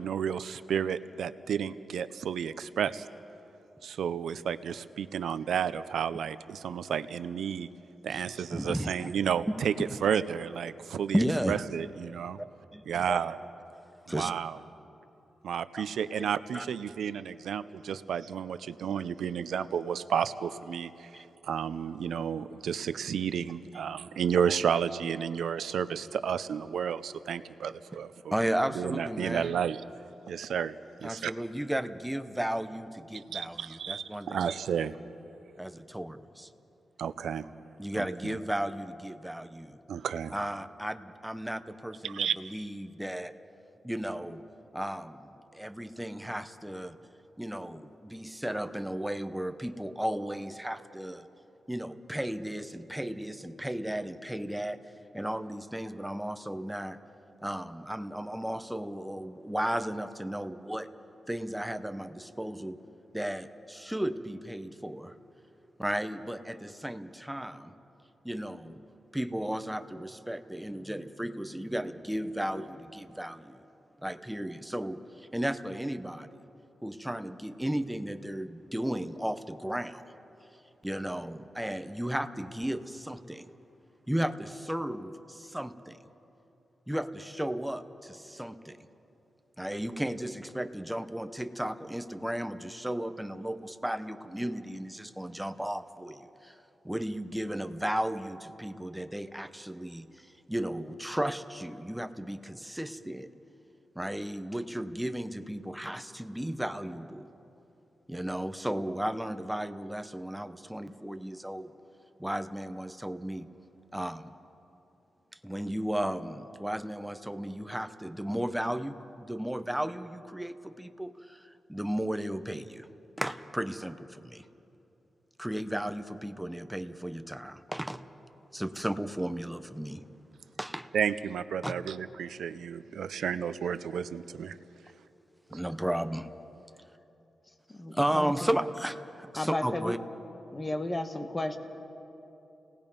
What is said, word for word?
entrepreneurial spirit that didn't get fully expressed. So it's like you're speaking on that of how like it's almost like in me the ancestors are saying, you know, take it further, like fully Yeah, express it, you know. Yeah. for sure. Wow. Wow. I appreciate and I appreciate you being an example just by doing what you're doing. You being an example of what's possible for me. Um, you know, just succeeding um, in your astrology and in your service to us in the world. So thank you, brother, for for, Oh yeah, for doing absolutely, that, being that man. light. Yes, sir. Yes, sir. Absolutely. You got to give value to get value. That's one thing I I say. as a Taurus. Okay. You got to give value to get value. Okay. Uh, I I'm not the person that believe that you know um, everything has to you know be set up in a way where people always have to you know pay this and pay this and pay that and pay that and all of these things. But I'm also not. Um, I'm, I'm I'm also wise enough to know what things I have at my disposal that should be paid for, right? But at the same time, you know, people also have to respect the energetic frequency. You got to give value to get value, like period. So, and that's for anybody who's trying to get anything that they're doing off the ground, you know, and you have to give something. You have to serve something. You have to show up to something. Right? You can't just expect to jump on TikTok or Instagram or just show up in the local spot in your community and it's just going to jump off for you. What are you giving a value to people that they actually, you know, trust you? You have to be consistent, right? What you're giving to people has to be valuable, you know? So I learned a valuable lesson when I was twenty-four years old. Wise man once told me, um, when you, um, wise man once told me, you have to, the more value, the more value you create for people, the more they will pay you. Pretty simple for me. Create value for people and they'll pay you for your time. It's a simple formula for me. Thank you, my brother. I really appreciate you uh, sharing those words of wisdom to me. No problem. Um, somebody, I'm so, about to oh, say, wait. we, yeah, we got some questions.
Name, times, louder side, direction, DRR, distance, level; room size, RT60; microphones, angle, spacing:
voice 1, 0.0-3.1 3.8-7.7 8.0-12.4 12.9-13.4 14.1-14.6 15.4-28.3 28.7-29.8 30.3-30.7 31.0-31.3 33.3-35.0 37.0-37.5 37.9-38.4 39.9-40.3 42.0-42.6 130.9-134.6, right 8 dB, 85° right, 14 dB, 0.6 m, -32 dB
voice 2, 8.5-9.1 11.1-11.6 12.7-13.2 14.1-14.3 16.5-16.6 28.3-29.5 31.0-34.5 35.6-36.5 37.8-39.8 40.3-43.3 43.8-44.4 44.7-45.3 45.5-47.0 47.4-51.2 51.7-54.8 55.1-57.0 57.4-60.9 61.3-62.8 63.1-65.1 65.8-67.7 68.2-68.8 69.1-73.6 74.0-75.0 75.3-76.3 76.8-80.0 80.8-83.4 84.1-86.0 86.9-88.8 89.6-96.5 96.8-100.1 100.5-103.3 104.0-107.3 108.1-111.7 112.2-113.5 113.9-114.3 115.4-121.4 121.7-122.9 123.2-124.4 125.4-128.0 128.5-130.0 130.6-130.9 131.6-131.7 135.5-136.3 137.9-140.0, right 1 dB, 5° right, 9 dB, 0.7 m, -34 dB
voice 3, 137.7-138.5 139.4-139.9 140.5-141.6, left 1 dB, 15° left, 6 dB, 1.3 m, -33 dB
29.5 x 18.5 x 5.4 m, 2.9 s
wide cardioid pair, 155°, 0 cm